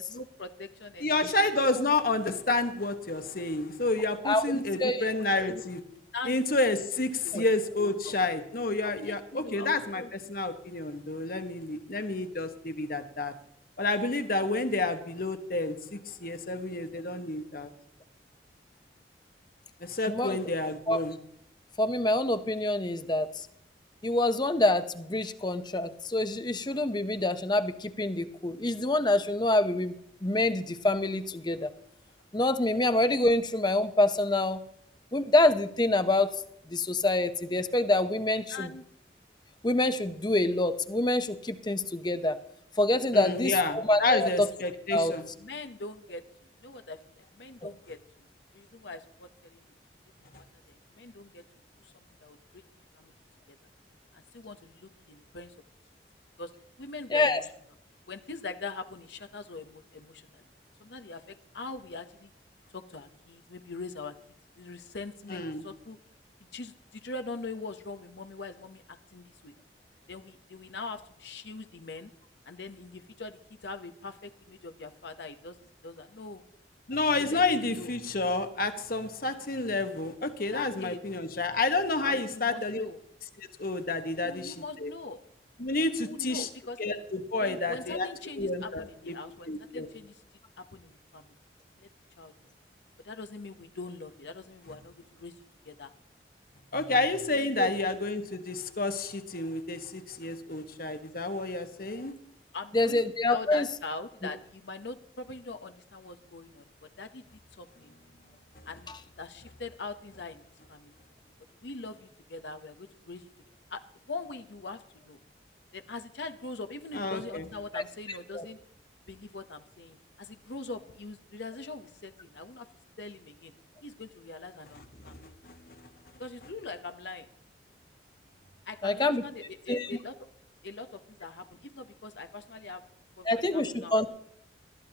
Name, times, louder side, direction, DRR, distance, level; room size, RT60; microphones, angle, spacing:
voice 1, 0.1-1.3 5.0-5.6 6.1-6.4 7.2-7.5 7.8-8.2 8.8-10.1 38.5-38.8 45.4-46.3 46.6-48.0 48.5-49.6 50.2-51.4 51.8-52.6 52.9-53.1 53.5-53.6 54.1-55.5 56.4-56.5 56.8-57.4 58.1-60.4 60.8-62.3 62.7-64.1 64.6-66.0 66.5-69.5 70.1-72.1 72.5-75.6 75.8-76.4 77.1-77.9 80.5-81.0 82.0-83.0 84.2-85.2 86.0-86.8 87.4-90.1 90.6-91.3 92.2-92.3 93.0-95.3 95.6-95.9 96.9-97.0 97.3-97.8 102.5-103.0 103.3-107.2 107.5-107.9 108.7-108.9 109.2-110.4 110.7-110.9 111.6-113.3 113.7-113.8 114.1-115.2 115.7-118.6 119.1-122.7 123.0-123.5 123.8-125.2 126.2-127.3 128.7-130.2 130.6-132.8 133.2-133.3 133.5-133.9, left 3 dB, 75° left, 8 dB, 0.9 m, -42 dB
voice 2, 1.0-5.8 6.2-13.3 13.8-17.7 19.8-21.1 43.1-45.2 65.3-65.6 76.9-82.8 83.4-84.5 84.8-84.9 85.6-86.5 86.8-88.1 88.4-89.1 89.5-89.9 96.7-102.1 116.9-117.4 125.0-125.2 125.4-125.9, left 2 dB, 55° left, 8 dB, 1.4 m, -30 dB
voice 3, 4.2-5.1 7.3-7.4 20.1-20.4 20.9-21.0 21.8-23.5 24.0-29.9 30.2-31.7 32.3-34.6 35.1-36.3 36.7-38.7 39.6-42.4 42.8-44.5 44.9-45.1 47.6-47.7 57.1-57.4 102.7-103.7 117.7-117.8 118.1-118.4 128.8-129.2 129.7-130.0 133.3-134.1, left 2 dB, 25° left, 11 dB, 0.8 m, -26 dB
20.0 x 14.0 x 2.9 m, 0.72 s
head